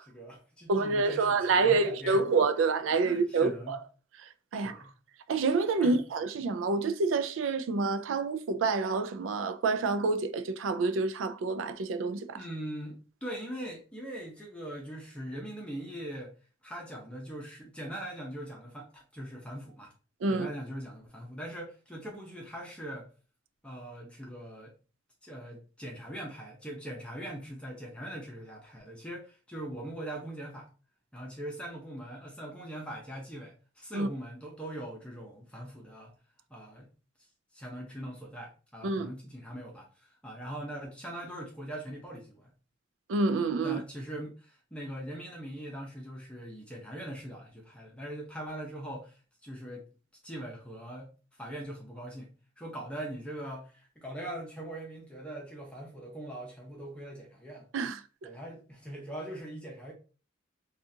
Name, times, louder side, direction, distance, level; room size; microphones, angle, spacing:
voice 1, 0.0-2.2 2.6-3.8 4.5-4.9 5.8-6.0 12.3-16.3 16.6-19.9 20.3-23.1 23.6-24.7 25.2-30.7 31.1-36.1 36.5-36.9 37.5-42.5 43.6-49.9 50.2-51.1 51.4-57.7 58.2-59.9, right 1 dB, 5° left, 0.7 m, -41 dB
voice 2, 0.7-3.8 4.5-4.8 5.3-12.4 20.2-20.5 33.9-34.1 38.8-39.1 43.1-43.8 57.7-58.0, right 4 dB, 90° right, 0.4 m, -27 dB
3.6 x 2.4 x 2.7 m
head